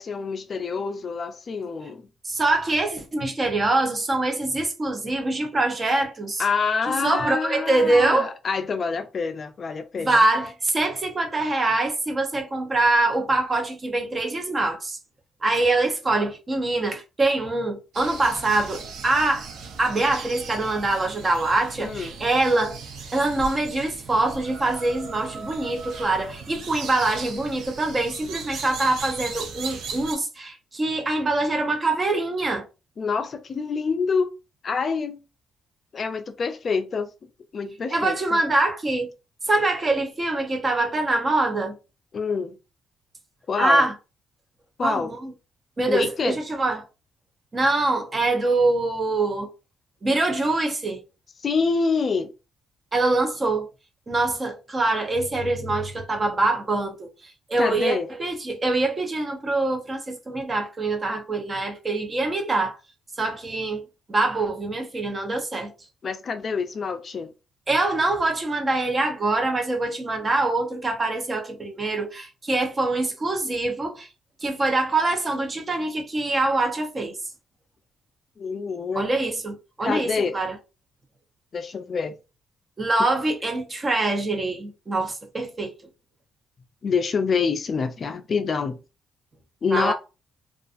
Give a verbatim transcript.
Assim, um misterioso, assim, um... Só que esses misteriosos são esses exclusivos de projetos que sobrou, entendeu? Ah, então vale a pena, vale a pena. Vale cento e cinquenta reais se você comprar o pacote que vem três esmaltes. Aí ela escolhe. Menina, tem um, ano passado, a, a Beatriz, que é a dona da loja da Látia, hum. ela... Ela não mediu esforço de fazer esmalte bonito, Clara. E com embalagem bonita também. Simplesmente ela tava fazendo um, uns que a embalagem era uma caveirinha. Nossa, que lindo! Ai, é muito perfeito. Muito perfeito. Eu vou te mandar aqui. Sabe aquele filme que tava até na moda? Hum. Qual? Ah, qual? Meu Deus, Wicked? Deixa eu te mostrar. Não, é do Beetlejuice. Sim! Ela lançou. Nossa, Clara, esse era o esmalte que eu tava babando. Eu Cadê? ia pedir, eu ia pedindo pro Francisco me dar, porque eu ainda tava com ele na época, ele ia me dar. Só que babou, viu, minha filha? Não deu certo. Mas cadê o esmalte? Eu não vou te mandar ele agora, mas eu vou te mandar outro que apareceu aqui primeiro, que é, foi um exclusivo, que foi da coleção do Titanic que a Wattia fez. Menina. Olha isso. Olha Cadê? isso, Clara. Deixa eu ver. Love and Tragedy. Nossa, perfeito. Deixa eu ver isso, minha filha, rapidão. Não.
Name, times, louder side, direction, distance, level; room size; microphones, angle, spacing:
voice 1, 0.0-2.0 6.4-10.2 21.8-22.1 33.0-34.3 34.6-35.2 35.9-37.1 37.5-38.4 42.1-42.6 43.5-43.9 44.8-45.1 45.9-46.4 51.4-52.3 57.6-58.1 66.0-67.3 78.4-79.1 79.8-80.4 81.5-82.2 86.8-88.8 89.6-89.9, left 5 dB, 45° left, 0.4 m, -26 dB
voice 2, 2.2-6.4 6.9-8.3 10.0-15.0 15.4-19.5 19.8-22.8 23.1-32.7 37.9-39.1 39.5-41.8 43.6-43.9 44.8-45.3 45.8-46.8 47.5-49.5 50.0-51.0 52.9-53.7 54.1-62.8 63.2-63.8 64.1-65.7 67.7-74.1 74.4-77.2 78.9-80.6 82.8-85.7 89.7-89.9, right 2 dB, 30° right, 0.7 m, -24 dB
sound 1, 17.9-30.1, right 5 dB, 75° right, 0.5 m, -37 dB
2.4 x 2.4 x 2.5 m
cardioid pair, 90°, 0 cm